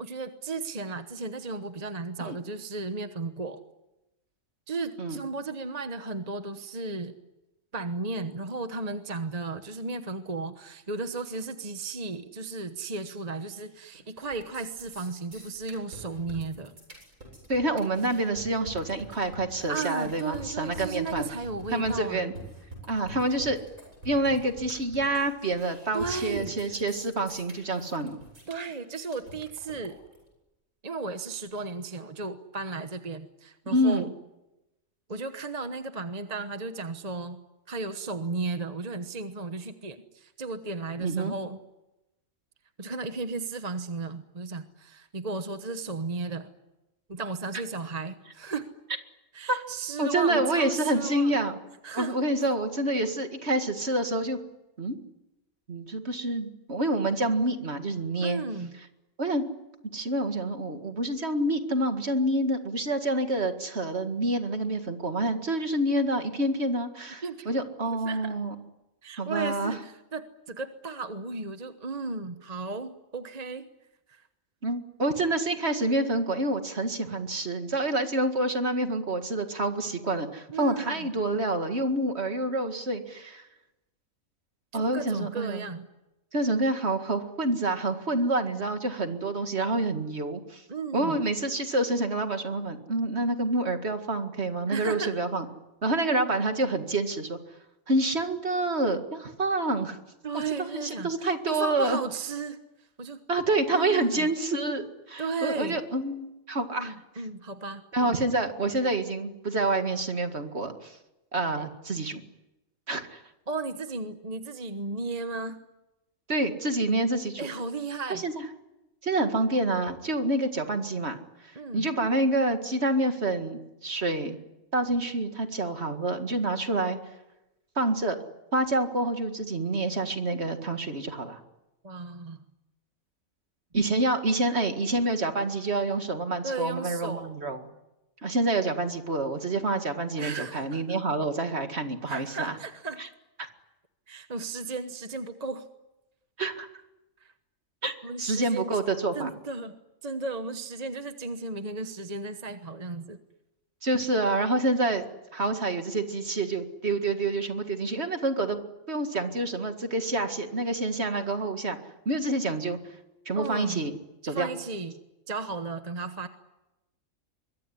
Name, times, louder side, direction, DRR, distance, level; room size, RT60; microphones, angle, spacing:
voice 1, 0.0-3.6 4.7-7.1 7.7-16.7 19.7-22.3 25.9-26.8 28.5-30.0 30.8-34.1 35.1-37.4 37.7-41.6 42.8-46.5 47.1-48.7 49.3-51.3 51.8-52.1 58.2-58.8 67.2-67.6 68.0-68.3 69.0-73.7 74.1-74.3 80.5-81.2 84.7-85.9 90.7-91.2 94.6-95.1 100.2-102.6 103.0-103.2 103.7-104.3 105.2-105.8 106.7-108.2 111.6-111.7 113.5-115.6 117.4-118.2 121.5-121.9 131.8-132.4 136.4-137.4 140.2-141.0 142.1-143.0 144.1-145.7 147.2-147.3 148.0-148.8 149.1-149.7 150.0-153.2 163.3-163.8 164.2-164.9 165.3-166.3, right 3 dB, 30° right, 8 dB, 1.2 m, -35 dB
sound 1, 13.5-14.0 14.2-30.2, right 1 dB, 80° right, 8.3 m, -46 dB
voice 2, 17.5-21.3 21.7-22.3 22.9-23.6 24.0-28.2 33.7-34.1 41.0-41.3 49.5-49.6 50.0-51.6 51.9-54.4 54.8-55.0 55.7-58.4 59.2-59.5 59.9-68.5 69.2-69.7 74.6-83.5 84.7-85.6 86.3-90.6 90.9-95.5 95.8-97.4 97.9-100.0 100.6-102.0 103.3-106.9 107.9-111.0 111.3-112.2 112.9-113.2 116.3-117.5 118.1-118.4 119.0-121.2 121.4-124.4 124.7-127.0 127.8-128.2 128.5-131.4 133.7-137.6 138.2-142.6 143.0-143.1 143.4-143.5 146.4-146.7 147.8-149.3 153.8-155.1 155.3-158.6 158.9-161.8 162.1-162.8 163.3-163.9 164.2-164.5, right 2 dB, 50° right, 7 dB, 2.3 m, -27 dB
24.5 x 23.0 x 9.9 m, 0.97 s
omnidirectional pair, 1.4 m